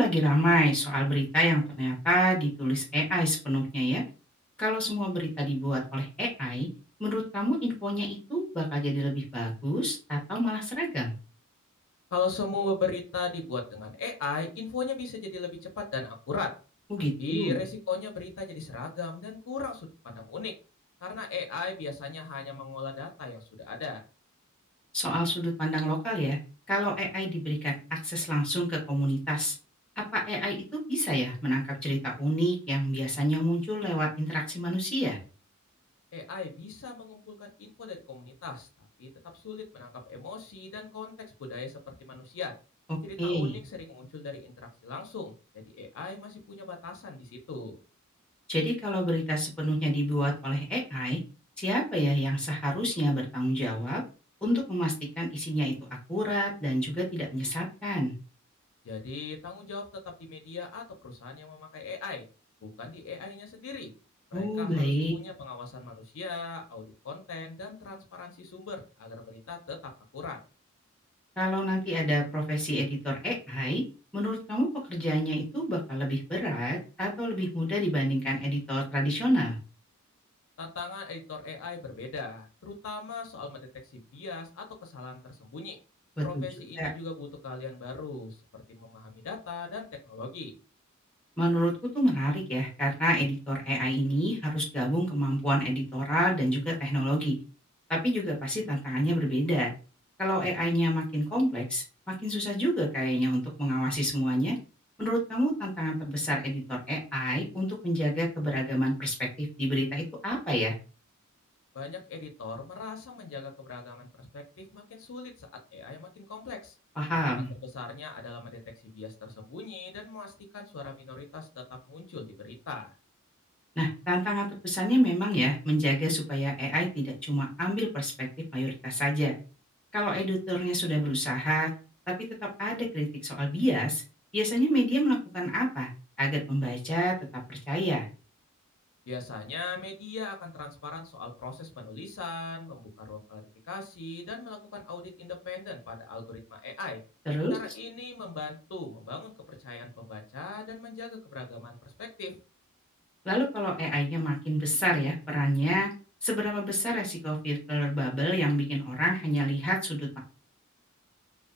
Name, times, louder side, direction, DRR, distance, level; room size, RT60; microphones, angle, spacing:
voice 1, 0.0-4.0 4.6-6.7 7.0-11.1 16.9-17.6 24.9-26.4 26.7-29.5 30.0-35.2 43.2-43.5 48.5-51.2 51.6-54.0 54.4-55.7 56.1-58.1 64.3-65.1 71.4-73.8 74.1-79.6 86.2-86.4 86.8-86.9 91.4-97.4 97.9-99.7 100.2-104.6 105.0-110.7 117.0-117.5 123.8-128.3 128.5-129.3 129.9-131.7 132.1-132.2 132.4-134.0 134.3-135.9 136.2-137.1 137.5-138.1 147.3-147.6 153.2-155.9 156.2-160.2, equal, 5° left, -1 dB, 0.8 m, -28 dB
voice 2, 12.1-16.6 17.0-20.6 21.0-24.0 36.1-42.6 43.0-45.3 45.7-47.8 58.8-62.2 62.6-63.9 64.3-70.4 80.6-85.8 86.2-88.4 88.7-90.5 111.7-116.7 117.1-117.5 117.7-118.6 118.9-122.9 139.1-143.4 143.7-147.0 147.5-152.4, left 4 dB, 65° left, 4 dB, 0.5 m, -38 dB
2.5 x 2.2 x 2.4 m, 0.34 s
head